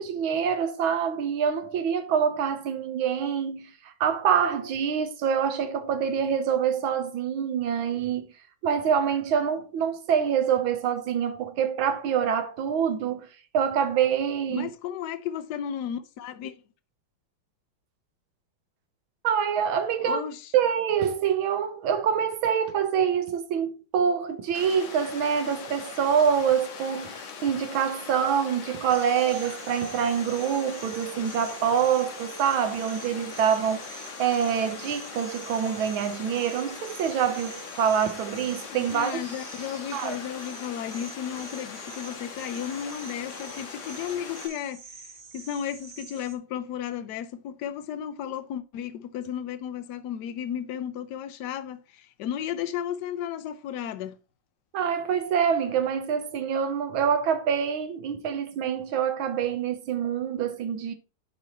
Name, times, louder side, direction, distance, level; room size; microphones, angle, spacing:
voice 1, 0.0-8.3 8.6-13.3 13.5-14.7 19.2-20.2 20.5-39.2 39.9-40.2 54.7-60.9, right 8 dB, 80° right, 1.7 m, -26 dB
voice 2, 14.5-16.5 20.0-20.5 38.7-44.8 45.3-54.2, left 9 dB, 65° left, 1.1 m, -34 dB
Water, 24.5-44.5, left 6 dB, 85° left, 1.9 m, -41 dB
sound 1, 28.9-46.3, right 5 dB, 60° right, 0.4 m, -46 dB
11.5 x 4.6 x 2.9 m
omnidirectional pair, 2.2 m